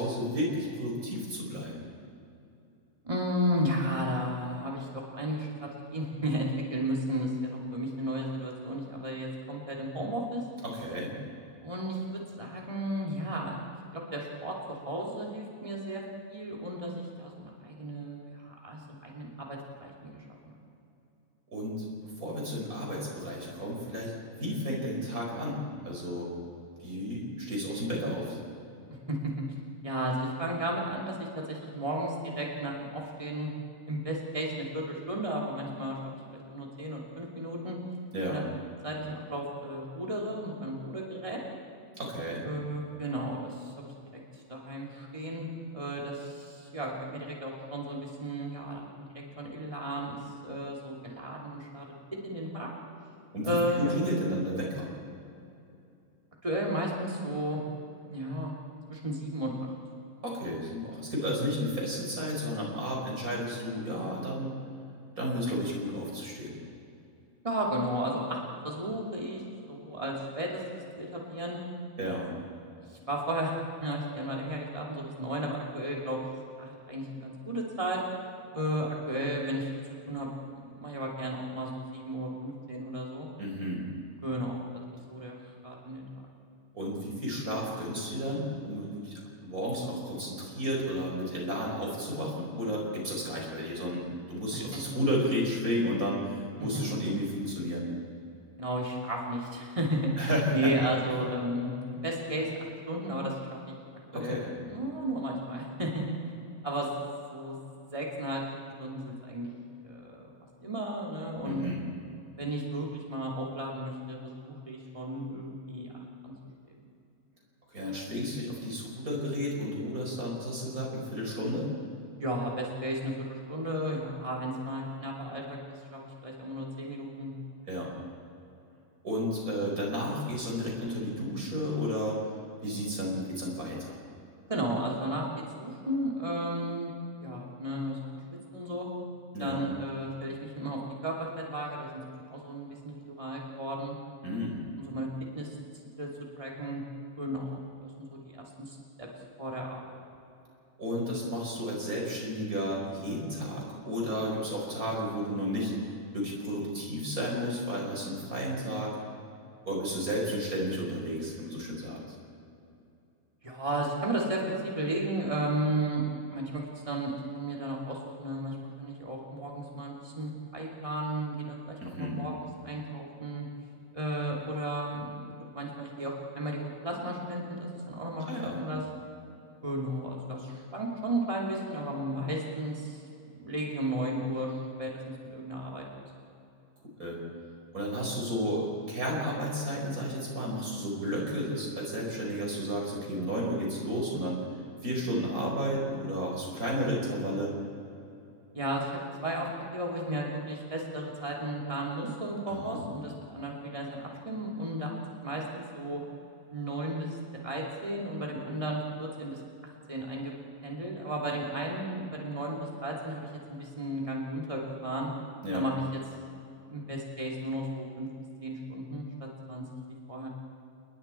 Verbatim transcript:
so wirklich produktiv zu bleiben? Hm, ja, da habe ich doch einige Strategien mir entwickeln müssen. Das ist ja doch für mich 'ne neue Situation. Ich arbeite jetzt komplett im Homeoffice Okay. und ich würde sagen, ja, ich glaube, der Sport zu Hause hilft mir sehr viel und dass ich da so 'ne eigene ja, so 'n eigenen Arbeitsbereich mir geschaffen habe. Und bevor wir zu dem Arbeitsbereich kommen, vielleicht, wie fängt dein Tag an? Also, wie stehst du aus dem Bett auf? Ja, also ich fange damit an, dass ich tatsächlich morgens direkt nach dem Aufstehen im Best Case 'ne Viertelstunde, aber manchmal schaffe ich vielleicht auch nur zehn oder fünf Minuten, in Ja. einem zeitlichen Ablauf, äh, rudere mit meinem Rudergerät. Okay. Äh, genau, das habe ich direkt daheim stehen. Äh, das, ja, gibt mir direkt auch schon so 'n bisschen ja, da hat man direkt schon Elan, ist, äh, so geladen und startet fit in den Tag. Um wie viel Äh, Uhr ja. klingelt denn dann der Wecker? Aktuell meistens so, ja, zwischen sieben und acht. Okay, sieben, acht. Es gibt also nicht 'ne feste Zeit, sondern am Abend entscheidest du: „Ja, dann dann ist, glaube ich, gut aufzustehen.“ Ja, genau, also acht versuche ich so als Spätestes zu etablieren. Ja. Ich war vorher ja, ich habe gerne mal länger geschlafen, so bis neun, aber aktuell glaube ich, ist acht eigentlich 'ne ganz gute Zeit. Äh, aktuell, wenn ich viel zu tun habe, mache ich aber gern auch mal so sieben Uhr fünfzehn oder so. Mhm. Genau, das ist so der Start in den Tag. Und wie viel Schlaf gönnst du dir dann, um wirklich morgens noch konzentriert oder mit Elan aufzuwachen? Oder gibt's das gar nicht bei dir, sondern du musst dich auf das Rudergerät schwingen und dann musst du schon irgendwie funktionieren? Genau, ich schlafe nicht. Ne, also, ähm, Best Case acht Stunden, aber das schaffe ich aktuell Okay. nur nur manchmal. Aber so sechs Komma fünf, sieben Stunden sind's eigentlich, äh, fast immer, ne? Und Mhm. wenn ich wirklich mal aufladen möchte, versuche ich schon irgendwie acht anzustreben. Okay, dann schwingst du dich auf dieses Rudergerät und ruderst dann, was hast du gesagt, 'ne Viertelstunde? Ja, Best Case 'ne Viertelstunde. Ja, wenn's mal 'n knapper Alltag ist, schaffe ich vielleicht auch nur zehn Minuten. Ja. Und, äh, danach gehst du dann direkt unter die Dusche oder wie sieht's dann geht's dann weiter? Genau, also danach geht's duschen. Ähm, ja, ne, so geschwitzt und so. Ja. Dann, äh, stelle ich mich immer auf die Körperfettwaage. Das ist inzwischen auch so 'n bisschen Ritual geworden, Mhm. um so meine Fitnessziele zu tracken. Genau, das sind so die ersten Steps vor der Arbeit. Und das machst du als Selbstständiger jeden Tag oder gibt's auch Tage, wo du noch nicht wirklich produktiv sein musst, weil hast du 'n freien Tag oder bist du selbstständig unterwegs, wie man so schön sagt? Ja, also ich kann mir das sehr flexibel legen. Ähm, manchmal gibt's dann ich kann mir dann auch aussuchen, ne, manchmal kann ich auch morgens mal 'n bisschen frei planen, gehe dann vielleicht auch mal Mhm. morgens einkaufen. Äh, oder gut, manchmal ich gehe auch einmal die Woche Plasma spenden, das ist dann auch noch mal 'n Ah bisschen ja. anders. Genau, also das schwankt schon 'n klein bisschen, aber meistens lege ich um neun Uhr spätestens mit irgend 'ner Arbeit los. Cool. Und dann hast du so Kernarbeitszeiten, sage ich jetzt mal, machst du so Blöcke als als Selbstständiger, dass du sagst: „Okay, um neun Uhr geht's los und dann vier Stunden arbeiten“, oder hast du kleinere Intervalle? Ja, also ich habe zwei Auftraggeber, wo ich mir halt wirklich festere Zeiten planen musste im Voraus und das mit anderen Freelancern abstimmen und da hat sich meistens so neun bis dreizehn und bei dem anderen vierzehn bis achtzehn eingependelt. Aber bei dem einen bei dem neun bis dreizehn habe ich jetzt 'n bisschen 'n Gang runtergefahren. Da Ja. mache ich jetzt im Best Case nur noch so fünf bis zehn Stunden statt zwanzig wie vorher.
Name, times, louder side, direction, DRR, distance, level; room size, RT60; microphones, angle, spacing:
voice 1, 0.0-1.8 10.6-11.1 21.5-26.3 26.8-28.4 38.1-38.4 42.0-42.5 53.3-54.9 60.2-64.5 65.2-66.6 72.0-72.3 83.4-83.9 86.7-94.0 94.3-97.9 100.2-100.7 104.1-104.5 111.4-111.8 117.7-121.7 127.7-127.9 129.0-132.2 132.6-134.0 139.3-139.6 144.2-144.6 150.8-155.7 156.1-159.0 159.6-162.0 171.8-172.2 178.3-178.6 187.0-187.2 187.7-194.5 194.8-197.5 202.5-202.8 215.4-215.6, equal, 85° right, -2 dB, 5.5 m, -32 dB
voice 2, 3.0-10.4 11.6-13.5 13.9-16.0 16.3-20.5 29.1-29.3 29.8-33.5 33.9-37.8 38.3-38.4 38.8-41.4 42.4-44.2 44.5-45.5 45.7-48.9 49.1-51.9 52.1-52.7 53.4-53.9 56.4-57.6 58.1-58.5 58.9-59.7 67.4-68.4 68.6-69.4 69.7-70.6 71.0-71.6 72.7-78.0 78.5-79.7 80.1-83.3 84.2-85.4 85.6-86.1 94.5-94.6 96.6-96.8 98.6-101.8 102.0-102.5 102.9-103.6 104.1-106.0 106.6-107.6 107.9-109.5 109.8-110.3 110.6-111.6 112.4-115.9 116.2-116.3 122.2-127.3 134.5-136.9 137.2-138.1 138.5-138.9 139.4-142.0 142.3-143.9 144.8-145.1 145.3-145.5 146.0-146.1 146.4-146.8 147.2-149.1 149.4-149.9 163.4-172.3 172.6-173.4 173.9-178.8 179.6-183.0 183.3-184.9 185.2-186.1 198.5-198.9 199.2-206.0 206.5-207.1 207.4-209.4 209.9-210.3 210.6-215.1 215.5-216.0 216.6-218.1 218.4-219.6 220.1-220.3, right 1 dB, 25° right, -2 dB, 3.0 m, -34 dB
29.5 x 20.5 x 4.5 m, 2.6 s
omnidirectional pair, 1.5 m